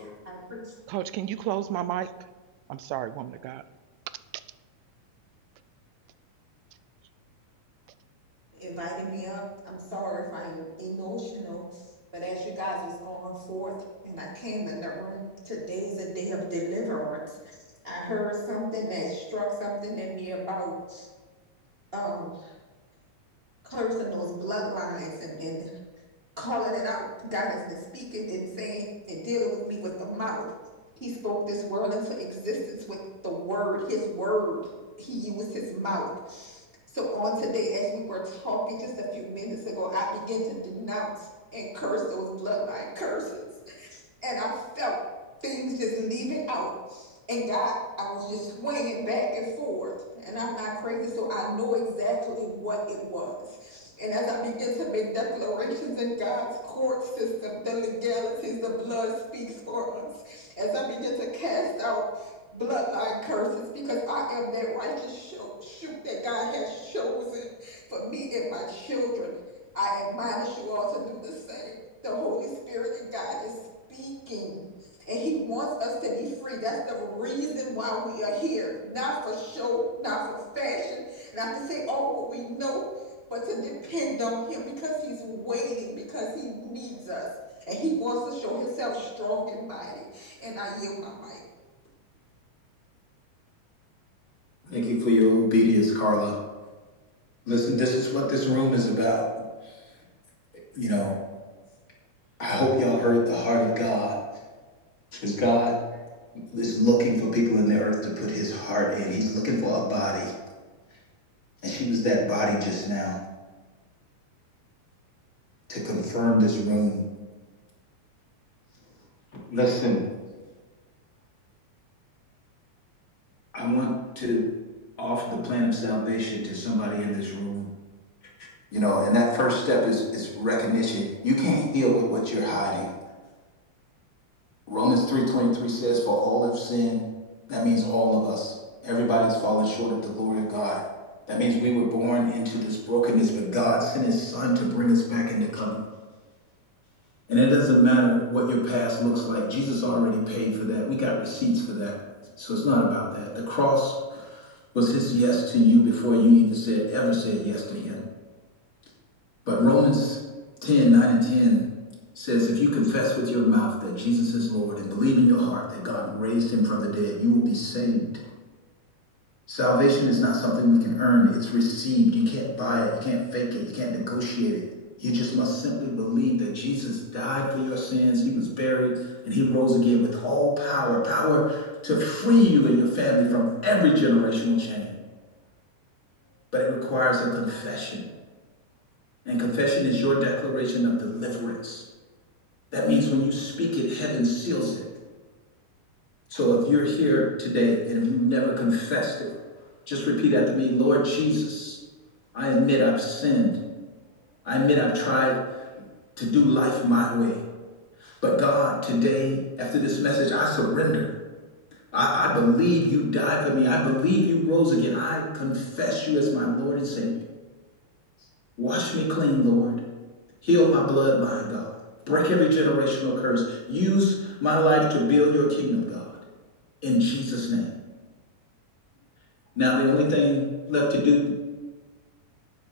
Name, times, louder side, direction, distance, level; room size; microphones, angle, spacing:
voice 1, 0.0-0.7 8.5-11.8 12.1-13.7 14.0-17.6 17.8-21.1 21.9-22.5 23.7-25.7 26.4-30.5 31.0-33.0 33.2-36.6 36.9-45.0 45.4-69.3 69.7-71.8 72.0-73.6 73.9-82.8 83.3-87.3 87.7-91.4, equal, 25° right, 1.7 m, -31 dB
voice 2, 0.9-2.1 2.7-3.6, right 12 dB, 90° right, 2.1 m, -31 dB
voice 3, 94.7-96.4 97.5-99.3 100.7-101.1 102.4-104.2 105.2-105.8 106.5-110.3 111.6-113.2 115.7-117.0 119.3-120.0 123.5-124.4 125.0-127.7 128.7-132.9 134.7-137.0 137.5-138.5 138.8-140.8 141.3-145.8 147.3-151.9 152.4-154.4 154.7-158.0 159.5-160.2 160.6-161.7 162.2-168.1 169.5-174.6 175.0-184.9 186.5-188.0 189.2-191.9 192.7-194.8 196.3-199.3 199.9-201.8 202.3-203.5 204.4-205.4 206.2-207.4 208.0-211.1 211.9-217.2 218.6-219.8 220.4-221.7 222.1-226.1 226.8-227.7 229.6-231.3, left 1 dB, 40° left, 3.3 m, -23 dB
11.0 x 10.0 x 4.4 m
omnidirectional pair, 3.6 m